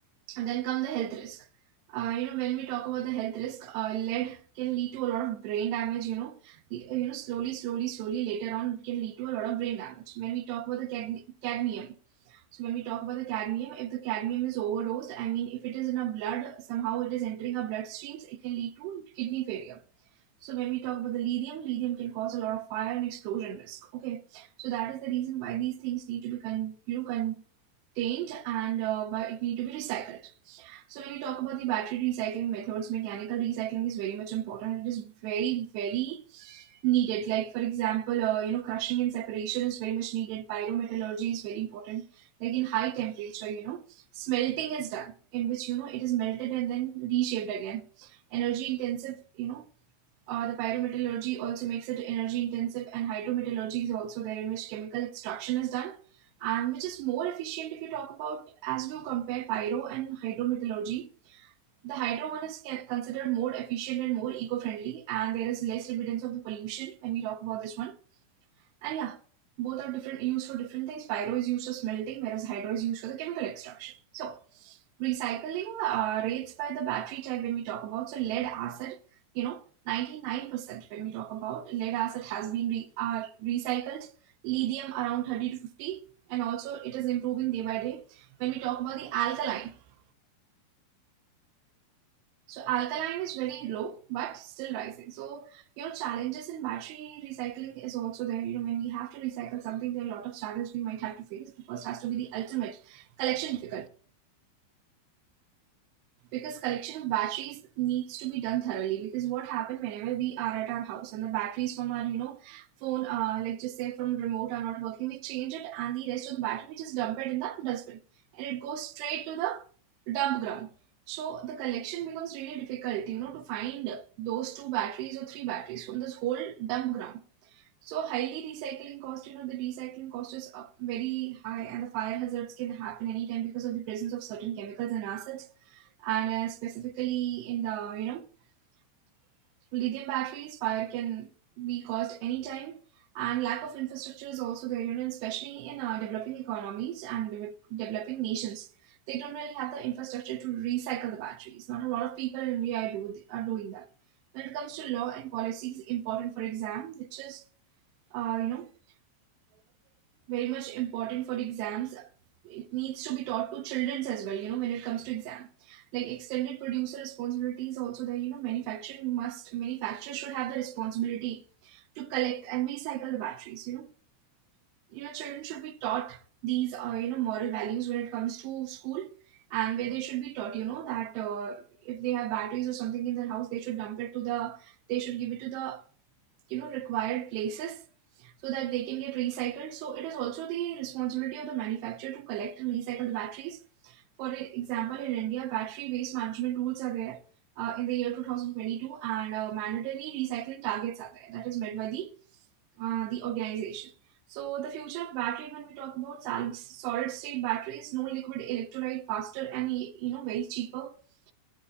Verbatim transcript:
And then come the health risk. Uh, you know, when we talk about the health risk, uh, lead can lead to a lot of brain damage. You know, The- you know, slowly, slowly, slowly later on, it can lead to a lot of brain damage. When we talk about the cadmi- cadmium, so when we talk about the cadmium, if the cadmium is overdosed, I mean, if it is in our blood, somehow it is entering our bloodstreams, it can lead to kidney failure. So when we talk about the lithium, lithium can cause a lot of fire and explosion risk. Okay, so that is the reason why these things need to be con- you know contained and uh, why it need to be recycled. So when you talk about the battery recycling methods, mechanical recycling is very much important. It is very very needed. Like for example, uh, you know, crushing and separation is very much needed. Pyrometallurgy is very important. Like in high temperature, you know, smelting is done in which you know it is melted and then reshaped again. Energy intensive, you know, uh, the pyrometallurgy also makes it energy intensive, and hydrometallurgy is also there in which chemical extraction is done, and which is more efficient if you talk about as you compare pyro and hydrometallurgy. The hydro one is ca- considered more efficient and more eco-friendly, and there is less evidence of the pollution when we talk about this one. And yeah, both are different used for different things. Pyro is used for smelting, whereas hydro is used for the chemical extraction. So recycling uh, rates by the battery type when we talk about, so lead acid, you know, ninety-nine percent when we talk about lead acid has been re- uh, recycled, lithium around thirty to fifty, and also it is improving day by day. When we talk about the alkaline, so alkaline is very low but still rising. So you know, challenges in battery recycling is also there. You know, when we have to recycle something, there are a lot of challenges we might have to face. The first has to be the ultimate collection difficult, because collection of batteries needs to be done thoroughly. Because what happened whenever we are at our house and the batteries from our you know phone, uh, like just say from remote are not working, we change it and the rest of the battery we just dump it in the dustbin and it goes straight to the dump ground. So the collection becomes really difficult, you know, to find those two batteries or three batteries from this whole dump ground. So highly recycling cost, you know, the recycling cost is uh, very high, and the fire hazards can happen anytime because of the presence of certain chemicals and acids. And uh, specifically in the you know lithium batteries, fire can be caused anytime. And lack of infrastructure is also there, you know, especially in uh, developing economies and de- developing nations. They don't really have the infrastructure to recycle the batteries. Not a lot of people in India are, do, are doing that. When it comes to law and policies important for exam, which is uh, you know very much important for exams, it needs to be taught to children as well, you know, when it comes to exam. Like extended producer responsibility is also there, you know, manufacturing must manufacturer should have the responsibility to collect and recycle the batteries, you know. You know, children should be taught these uh, you know moral values when it comes to school, and where they should be taught, you know, that uh, if they have batteries or something in their house, they should dump it to the they should give it to the you know required places so that they can get recycled. So it is also the responsibility of the manufacturer to collect and recycle the batteries. For example, in India, battery waste management rules are there uh, in the year two thousand twenty-two, and uh, mandatory recycling targets are there that is made by the uh, the organization. So the future of battery, when we talk about solid solid state batteries, no liquid electrolyte, faster and you know very cheaper.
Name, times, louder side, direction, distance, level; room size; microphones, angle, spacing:
voice 1, 0.3-1.5 1.9-11.9 12.3-19.8 20.4-27.4 28.0-49.6 50.3-56.0 56.4-61.5 61.8-68.0 68.8-69.2 69.6-79.0 79.4-84.1 84.4-86.0 86.3-89.8 92.5-103.9 106.3-118.0 118.3-119.7 120.1-120.7 121.1-127.2 127.8-138.3 139.7-141.3 141.6-142.8 143.2-148.7 149.1-153.9 154.3-157.4 158.1-158.7 160.3-162.1 162.4-173.9 174.9-179.1 179.5-185.8 186.5-187.8 188.2-197.2 197.6-202.1 202.8-203.9 204.3-211.0, right 12 dB, 80° right, 2.5 m, -33 dB
20.0 x 9.6 x 2.5 m
omnidirectional pair, 5.6 m